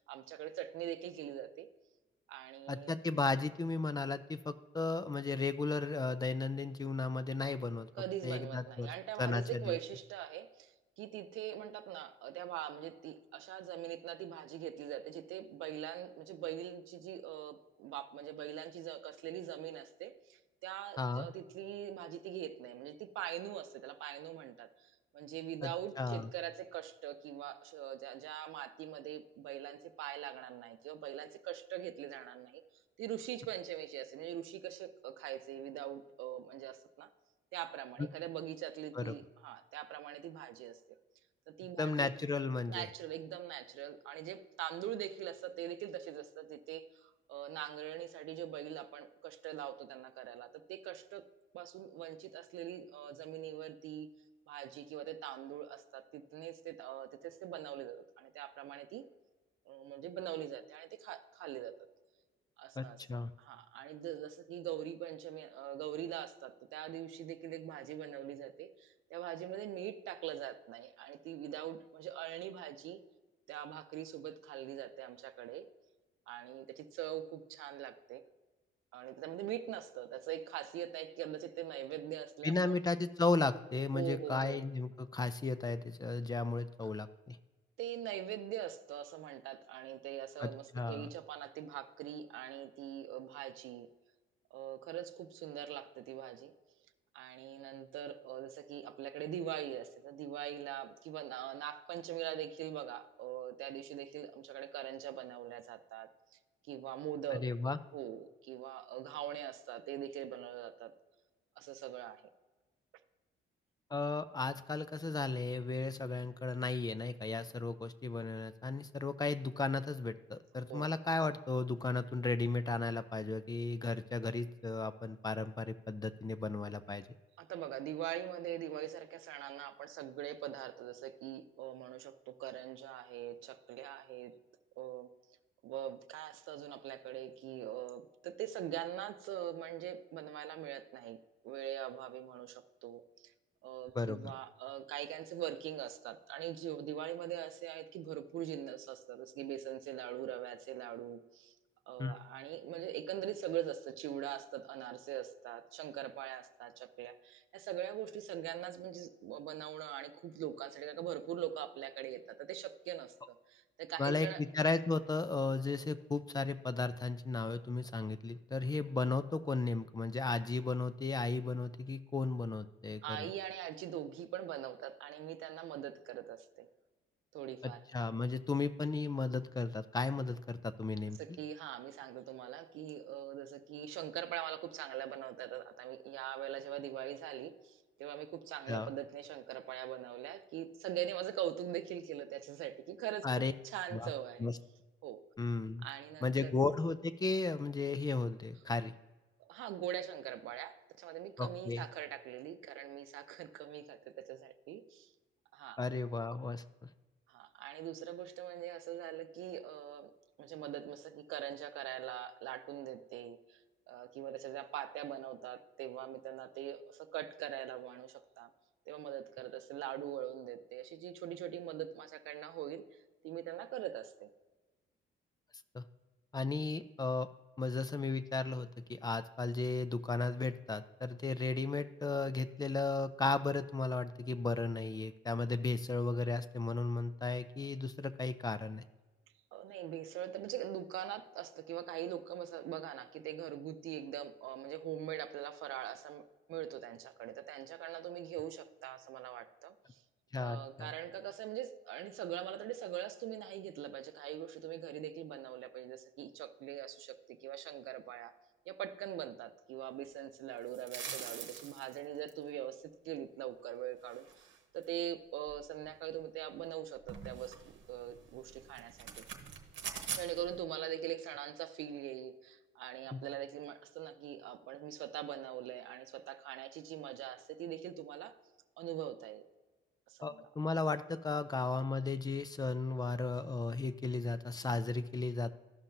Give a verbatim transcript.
आमच्याकडे चटणी देखील केली जाते आणि अच्छा, ती भाजी तुम्ही म्हणालात ती फक्त म्हणजे रेग्युलर अ, दैनंदिन जीवनामध्ये नाही बनवत, फक्त कधीच बनवत एकदाच नाही आणि त्या भाजीचं सणाच्या एक दिवशी. वैशिष्ट्य आहे, की तिथे म्हणतात ना, अ, त्या भा म्हणजे ती अशा जमिनीतनं ती भाजी घेतली जाते, जिथे बैलां म्हणजे बैलची जी अ, बाप म्हणजे बैलांची ज कसलेली जमीन असते, त्या हां. अ, तिथली भाजी ती घेत नाही. म्हणजे ती पायनू असते, त्याला पायनू म्हणतात. म्हणजे विदाऊट अच्छा. शेतकऱ्याचे कष्ट किंवा श ज्या ज्या मातीमध्ये बैलांचे पाय लागणार नाही किंवा बैलांचे कष्ट घेतले जाणार नाही, ती ऋषीच पंचमीची असते. म्हणजे ऋषी कसे अ, खायचे विदाऊट म्हणजे असतात ना, त्याप्रमाणे हं, एखाद्या बगीच्यातली ती बरोबर. हां, त्याप्रमाणे ती भाजी असते. तर ती एकदम भाजी नॅचरल म्हणजे. नॅचरल, एकदम नॅचरल आणि जे तांदूळ देखील असतात, ते देखील तसेच असतात. तिथे अ, नांगरणीसाठी जे बैल आपण कष्ट लावतो त्यांना करायला, तर ते कष्ट पासून वंचित असलेली अ, जमिनीवर ती भाजी किंवा ते तांदूळ असतात. तिथूनच ते अ, तिथेच ते बनवले जातात आणि त्याप्रमाणे ती अ, म्हणजे बनवली जाते आणि ते खा खाल्ली जातात. असं असतं. अच्छा. हां आणि ज जसं की गौरी पंचमी अ, गौरीला असतात, तर त्या दिवशी देखील एक भाजी बनवली जाते. त्या भाजीमध्ये मीठ टाकलं जात नाही आणि ती विदाऊट म्हणजे अळणी भाजी त्या भाकरीसोबत खाल्ली जाते आमच्याकडे आणि त्याची चव खूप छान लागते आणि त्याच्यामध्ये मीठ नसतं. त्याचं एक खासियत आहे, की कदाचित ते नैवेद्य बिना असल्यामुळे मिठाची चव लागते, हो, म्हणजे हो, काय हो. नेमकं खासियत आहे त्याच्या ज्यामुळे चव लागते? ते नैवेद्य असतं असं म्हणतात आणि ते असं मस्त अच्छा. केळीच्या पानात ती भाकरी आणि ती अ, भाजी अ, खरंच खूप सुंदर लागते ती भाजी आणि नंतर अ, जसं की आपल्याकडे दिवाळी असते. तर दिवाळीला किंवा ना नागपंचमीला देखील बघा अ, त्या दिवशी देखील आमच्याकडे करंज्या बनवल्या जातात किंवा मोदक अरे वाह! हो किंवा अ, घावणे असतात ते देखील बनवले जातात. असं सगळं आहे. अ, आजकाल कसं झालंय, वेळ सगळ्यांकडे नाहीये नाही का, या सर्व गोष्टी बनवण्याचा आणि सर्व काही दुकानातच भेटतं. तर हो. तुम्हाला काय वाटतं हो, दुकानातून रेडीमेड आणायला पाहिजे की घरच्या घरीच अ, आपण पारंपरिक पद्धतीने बनवायला पाहिजे? आता बघा दिवाळीमध्ये दिवाळीसारख्या सणांना आपण सगळे पदार्थ जसं की अ, म्हणू शकतो करंज्या आहेत, चकल्या आहेत अ, व काय असतं अजून आपल्याकडे की अ, तर ते सगळ्यांनाच अ, म्हणजे बनवायला मिळत नाही. वेळेअभावी म्हणू शकतो अ, बरोबर. किंवा अ, काही-काहींचे वर्किंग असतात आणि जीव दिवाळीमध्ये असे आहेत की भरपूर जिन्नस असतात. जसं की बेसनचे लाडू, रव्याचे लाडू अ, हं. आणि म्हणजे एकंदरीत सगळंच असतं. चिवडा असतात, अनारसे असतात, शंकरपाळ्या असतात, चकल्या या सगळ्या गोष्टी सगळ्यांनाच म्हणजे ब बनवणं आणि खूप लोकांसाठी कारण का भरपूर लोकं आपल्याकडे येतात, तर ते शक्य नसतं. तर काही मला एक जण विचारायचं होतं, अ, जसे खूप सारे पदार्थांची नावे तुम्ही सांगितलीत, तर हे बनवतो कोण नेमकं? म्हणजे आजी बनवते, आई बनवते की कोण बनवतंय घरी? आई आणि आजी दोघी पण बनवतात आणि मी त्यांना मदत करत असते थोडीफार. अच्छा, म्हणजे तुम्ही पण ही मदत करतात. काय मदत करता तुम्ही जसं नेमकी? की हां, मी सांगते तुम्हाला, की अ, जसं की शंकरपाळ्या मला खूप चांगल्या बनवता येतात. आता मी यावेळेला जेव्हा दिवाळी झाली, तेव्हा मी खूप चांगल्या अच्छा. पद्धतीने शंकरपाळ्या बनवल्या, की सगळ्यांनी माझं कौतुक देखील केलं त्याच्यासाठी, की खरंच खूप अरे छान वाह! चव आहे. मस्त. हो. हं. आणि म्हणजे नंतर गोड होते की म्हणजे हे होते खारी? हां, गोड्या शंकरपाळ्या. त्याच्यामध्ये मी कमी ओके. साखर टाकलेली, कारण मी साखर कमी खाते त्याच्यासाठी. हां. अरे वाह! मस्त. हां. आणि दुसरं गोष्ट म्हणजे असं झालं, की अ, म्हणजे मदत जसं की करंज्या करायला लाटून देते अ, किंवा त्याच्या ज्या पात्या बनवतात, तेव्हा मी त्यांना ते असं कट करायला म्हणू शकता, तेव्हा मदत करत असते. लाडू वळून देते. अशी जी छोटी-छोटी मदत माझ्याकडनं होईल, ती मी त्यांना करत असते. मस्त. आणि अ, मग जसं मी विचारलं होतं, की आजकाल जे दुकानात भेटतात, तर ते रेडीमेड अ, घेतलेलं का बरं तुम्हाला वाटतं, की बरं नाहीये? त्यामध्ये भेसळ वगैरे असते म्हणून म्हणताय, की दुसरं काही कारण आहे? अ, नाही भेसळ तर म्हणजे दुकानात असतं किंवा काही लोकं असं बघा ना, की ते घरगुती एकदम अ, म्हणजे होममेड आपल्याला फराळ असा म- मिळतो त्यांच्याकडे. तर त्यांच्याकडनं तुम्ही घेऊ शकता असं मला वाटतं. अ, अच्छा, अच्छा. कारण का कसं आहे म्हणजे आणि सगळं मला तर वाटतं सगळंच तुम्ही नाही घेतलं पाहिजे. काही गोष्टी तुम्ही घरी देखील बनवल्या पाहिजे. जसं की चकली असू शकते किंवा शंकरपाळ्या या पटकन बनतात किंवा बेसनचे लाडू, रव्याचे लाडू त्याची भाजणी जर तुम्ही व्यवस्थित केलीत लवकर वेळ काढून, तर ते अ, संध्याकाळी तुम्ही त्या बनवू शकतात त्या वस्तू अ, गोष्टी खाण्यासाठी. जेणेकरून तुम्हाला देखील एक सणांचा फील येईल आणि आपल्याला देखील म असतं ना, की आपण मी स्वतः बनवलंय आणि स्वतः खाण्याची जी मजा असते, ती देखील तुम्हाला अनुभवता येईल, असं अ, मला वाटतं. तुम्हाला वाटतं का गावामध्ये जे सणवार अ, हे केले जातात, साजरी केली जातात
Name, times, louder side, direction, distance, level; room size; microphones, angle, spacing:
voice 1, 0.0-1.7 2.3-2.9 7.9-32.6 33.0-37.1 37.5-40.8 41.5-42.1 42.7-51.2 51.5-54.1 54.5-59.0 59.7-61.7 62.6-73.0 73.5-75.7 76.3-78.2 78.9-82.8 83.9-84.6 87.8-93.9 94.5-96.5 97.1-106.4 106.7-107.4 107.9-110.9 111.6-112.2 120.7-120.9 127.4-134.3 134.8-135.1 135.6-141.2 141.4-143.3 143.6-151.5 151.9-164.4 173.0-176.7 177.3-177.8 181.2-194.5 195.0-195.2 195.8-196.5 199.4-205.1 205.5-205.8 207.3-210.1 210.4-213.6 213.9-218.5 218.9-222.8 223.2-224.3 239.5-246.2 246.5-250.0 250.4-258.3 258.7-267.6 267.9-269.2 270.1-278.3 278.8-279.4 280.1-280.5, right 12 dB, 90° right, 0.5 m, -43 dB
voice 2, 2.7-7.9 8.2-8.9 9.2-9.8 21.0-21.3 25.6-25.7 26.0-26.3 39.0-39.1 41.8-42.8 62.8-63.3 82.4-87.4 90.4-91.1 107.4-107.8 113.9-127.0 143.9-144.3 152.0-152.2 164.0-173.3 177.6-181.2 188.7-188.9 193.2-193.5 193.9-194.1 194.4-194.5 195.4-195.9 196.2-198.9 201.4-201.8 205.8-206.9 225.7-225.8 226.3-227.3 227.6-238.8 250.3-250.9 273.1-273.2 280.2-285.5, left 3 dB, 20° left, 0.5 m, -35 dB
sound 1, 260.7-262.0 262.3-262.4 264.1-264.6 264.8-264.9 265.5-265.6 265.8-265.9 266.6-266.7 267.0-270.6, right 7 dB, 70° right, 1.0 m, -44 dB
14.0 x 5.7 x 2.7 m
cardioid pair, 90°, 20 cm